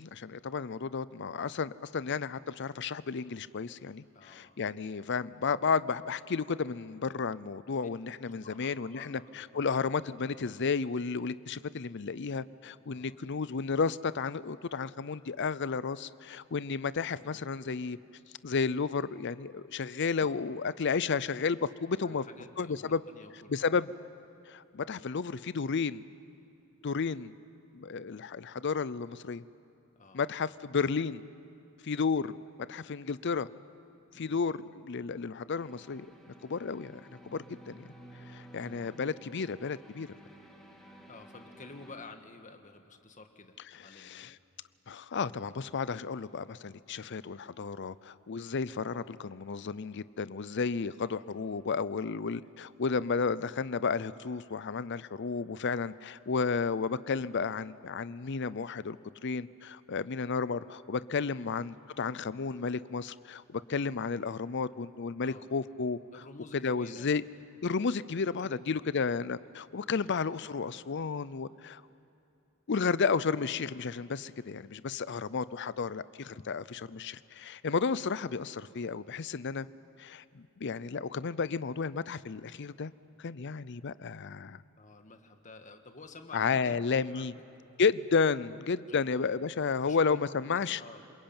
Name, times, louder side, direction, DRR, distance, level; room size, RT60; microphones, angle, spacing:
voice 1, 0.0-18.0 18.4-22.2 22.6-23.0 23.5-23.9 24.5-26.0 26.8-27.3 27.7-29.4 30.1-31.2 31.8-32.4 32.7-33.5 34.2-36.1 36.4-37.9 38.3-40.1 43.9-44.3 44.9-59.0 59.2-66.0 66.6-67.2 67.6-71.8 72.7-79.7 80.0-82.9 83.2-84.6 86.3-87.3 87.8-90.8, left 5 dB, 55° left, 17 dB, 0.6 m, -32 dB
voice 2, 4.1-4.6 6.9-7.1 7.7-7.9 8.3-9.7 12.9-13.2 17.2-17.5 20.1-20.6 22.0-23.6 29.9-30.2 34.1-34.4 38.5-38.8 41.1-43.6 43.8-44.4 61.2-61.6 65.2-65.5 66.1-67.2 67.8-68.0 68.4-68.9 70.0-70.2 76.7-76.8 84.8-86.8 87.1-87.4 88.9-89.1 89.8-91.0, left 3 dB, 35° left, 6 dB, 1.7 m, -52 dB
sound 1, 35.6-42.0, right 1 dB, ahead, 2.8 m, -53 dB
27.5 x 22.0 x 8.9 m, 2.8 s
head